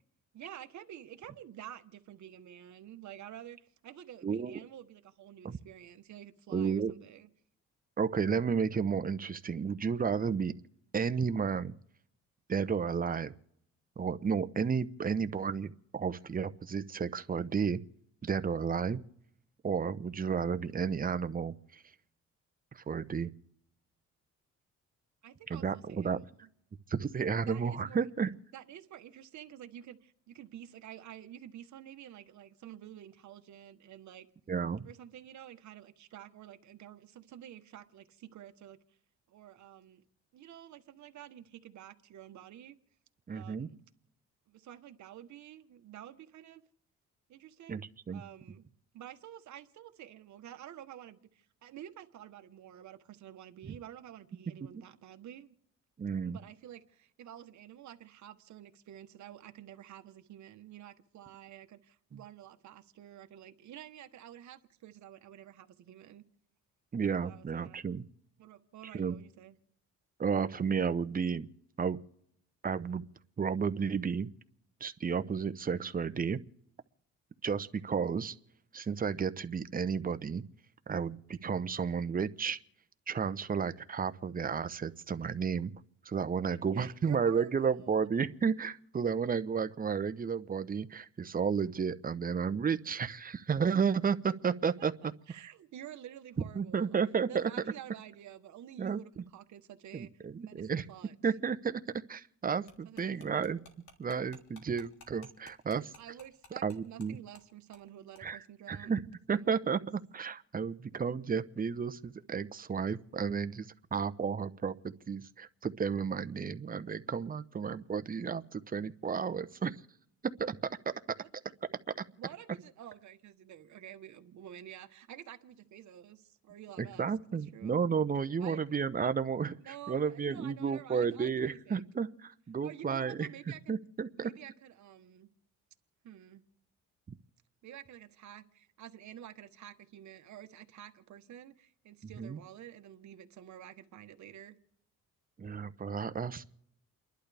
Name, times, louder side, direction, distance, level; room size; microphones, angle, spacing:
voice 1, 0.3-7.3 25.2-26.5 27.3-28.0 28.5-34.3 34.8-38.8 39.3-40.0 40.3-42.8 43.3-43.8 44.5-46.6 47.3-47.8 48.1-48.6 48.9-55.5 56.2-66.2 67.0-67.8 68.4-69.6 86.5-88.1 95.0-97.0 97.3-101.1 102.8-103.5 106.0-109.5 121.2-121.3 122.2-127.7 128.4-128.6 129.6-131.9 132.6-133.6 134.2-135.3 136.0-136.4 137.6-144.6, right 11 dB, 70° right, 1.2 m, -50 dB
voice 2, 4.2-4.6 5.4-5.6 6.5-6.9 8.0-10.5 10.9-11.7 12.5-13.3 14.0-17.8 18.2-19.0 19.6-21.8 22.7-23.3 25.5-26.2 26.9-28.3 34.5-34.9 43.3-43.7 47.7-48.2 53.6-53.8 54.7-54.8 56.0-56.4 62.1-62.2 66.9-68.0 68.9-69.2 70.2-71.5 71.8-72.0 72.6-73.0 73.4-74.3 74.8-76.4 77.4-78.3 78.7-80.4 80.9-82.6 83.1-85.7 86.0-95.1 96.5-97.5 98.8-99.0 99.9-100.9 101.2-101.8 102.1-103.6 104.0-105.9 106.6-107.2 108.2-108.4 108.7-109.0 109.3-119.7 120.4-120.6 120.8-120.9 126.8-133.3 133.7-134.3 142.2-142.4 145.4-146.4, right 6 dB, 30° right, 0.8 m, -32 dB
sound 1, 102.7-107.1 107.3-107.4 107.7-107.9 108.1-108.2, left 4 dB, 65° left, 3.5 m, -55 dB
29.5 x 11.5 x 3.5 m
cardioid pair, 90°, 30 cm